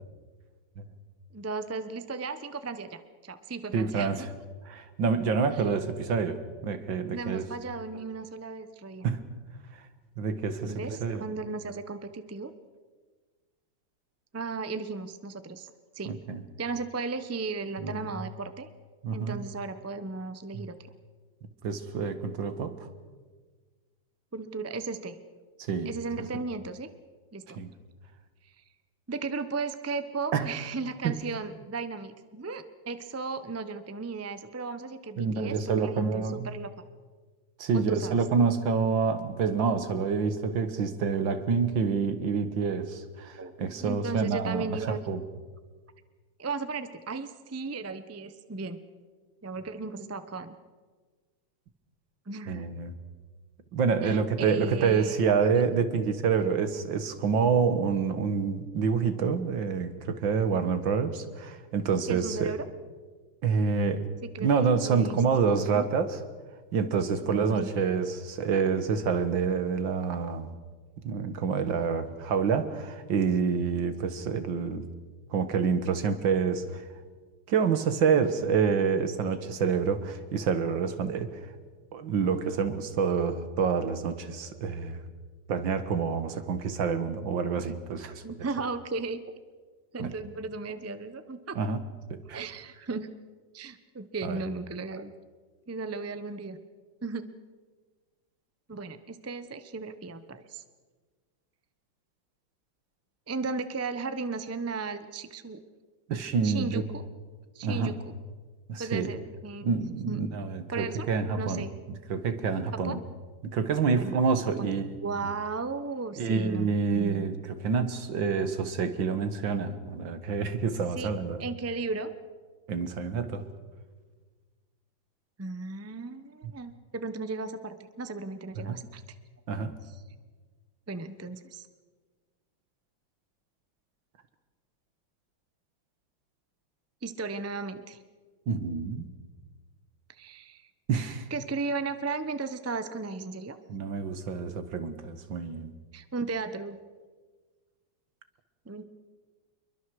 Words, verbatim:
Dos, tres, listo ya. Cinco, Francia, ya. Chao. Sí, fue Sí, Francia. Francia. No, yo no me acuerdo de ese episodio. ¿De qué, de No qué hemos es? fallado ni una sola vez, Ryan. ¿De qué es ese ¿Ves? episodio? Cuando no se hace competitivo. Ah, y elegimos nosotros. Sí. Ok. Ya no se puede elegir el tan amado deporte. Ujú. Entonces ahora podemos elegir otro. Pues eh, cultura pop. Cultura. Es este. Sí. Ese es entretenimiento, ¿sí? Listo. Sí. ¿De qué grupo es K-pop en la canción Dynamite? Mm, EXO, no, yo no tengo ni idea de eso, pero vamos a decir que No, yo B T S porque solo hay gente como... súper loca. Sí, ¿O yo tú solo sabes? conozco a... Pues no, solo he visto que existe Blackpink y, B- y B T S. Eso Entonces suena yo también a igual. Japón. Vamos a poner este. Ay, sí, era B T S. Bien. Ya porque el tiempo se estaba acabando. Eh, bueno, eh, lo que te, lo que te decía de, Eh, de Pinky Cerebro es, es como un, un dibujito, eh, creo que de Warner Brothers. ¿Es un Entonces, cerebro? eh, Sí, creo no, que no, lo he son como visto. dos ratas y entonces por las Ok. noches eh, se salen de, de la, como de la jaula y pues el, como que el intro siempre es, ¿qué vamos a hacer eh, esta noche, cerebro? Y cerebro responde, lo que hacemos todo- todas las noches, eh, planear cómo vamos a conquistar el mundo o algo así. Entonces, por eso. Ah, ok. Bueno, Entonces, por eso me decías eso. ajá, sí. Ok, A no, ver. nunca lo había visto. Quizá lo vea algún día. Bueno, este es de geografía otra vez. ¿En dónde queda el Jardín Nacional Shiksu- Shinjuku? Shinjuku. Shinjuku. Ajá. Pues debe ser. Sí. eh, mm, No, ¿Por creo el que sur? queda en No sé. Japón. Creo que queda en ¿Japón? Japón. Creo que es muy famoso Japón. y, Wow, sí, no. y creo que Nats, eh, Soseki lo menciona, ahora que, que estabas Sí, ¿en hablando qué libro? en Sainato. Ah, de pronto no llegaba a esa parte. No, seguramente no llegaba a Ajá. esa parte. Ajá. Bueno, entonces. Historia nuevamente. Ujú. ¿Qué escribió Ana Frank mientras estaba escondida? ¿Es en serio? No me gusta esa pregunta, es muy... Un teatro. Mm,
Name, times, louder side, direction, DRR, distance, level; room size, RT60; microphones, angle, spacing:
voice 1, 1.3-4.3 7.1-9.1 10.6-12.5 14.3-15.7 15.9-16.2 16.6-18.7 19.1-20.8 24.3-25.2 25.8-26.9 27.3-27.6 28.4-28.5 29.1-35.6 35.8-36.7 37.7-38.2 43.4-43.5 43.8-45.0 46.4-48.8 49.4-50.6 52.3-52.7 54.0-55.2 55.5-55.7 62.1-62.7 64.3-65.8 67.2-67.7 88.2-89.2 89.9-91.6 92.3-93.1 93.5-95.1 95.7-96.6 97.0-97.3 98.7-100.6 103.3-105.6 106.4-107.1 107.5-108.1 108.8-109.7 110.1-110.3 110.7-111.0 111.4-111.7 112.8-113.0 113.9-114.2 114.6-114.7 115.0-117.3 120.9-121.1 121.4-122.1 125.4-129.0 130.9-131.7 137.0-138.0 140.1-140.7 141.3-143.6 145.9-146.8 148.7-148.8, right 4 dB, 15° right, 11 dB, 0.5 m, -35 dB
voice 2, 3.7-4.3 4.7-7.5 9.0-9.2 10.2-11.2 16.1-16.4 17.8-18.1 19.0-19.4 20.5-20.7 21.6-22.9 25.6-25.9 26.2-26.3 27.6-27.7 30.3-30.5 31.0-31.2 35.2-36.5 37.6-45.2 52.5-52.9 53.7-62.6 63.4-64.0 64.4-66.2 66.7-70.5 71.0-74.8 75.3-76.9 77.5-81.5 81.9-85.0 85.5-88.2 90.0-90.1 91.6-91.8 92.3-92.4 94.2-94.4 106.1-106.8 107.6-107.9 108.7-109.1 109.6-111.6 112.1-113.0 113.5-114.9 116.2-121.4 122.7-123.4 128.6-128.8 129.5-129.8 138.5-139.1 140.9-141.3 143.7-145.7, right 5 dB, 75° right, 10 dB, 2.1 m, -27 dB
27.5 x 23.0 x 4.9 m, 1.4 s
omnidirectional pair, 2.1 m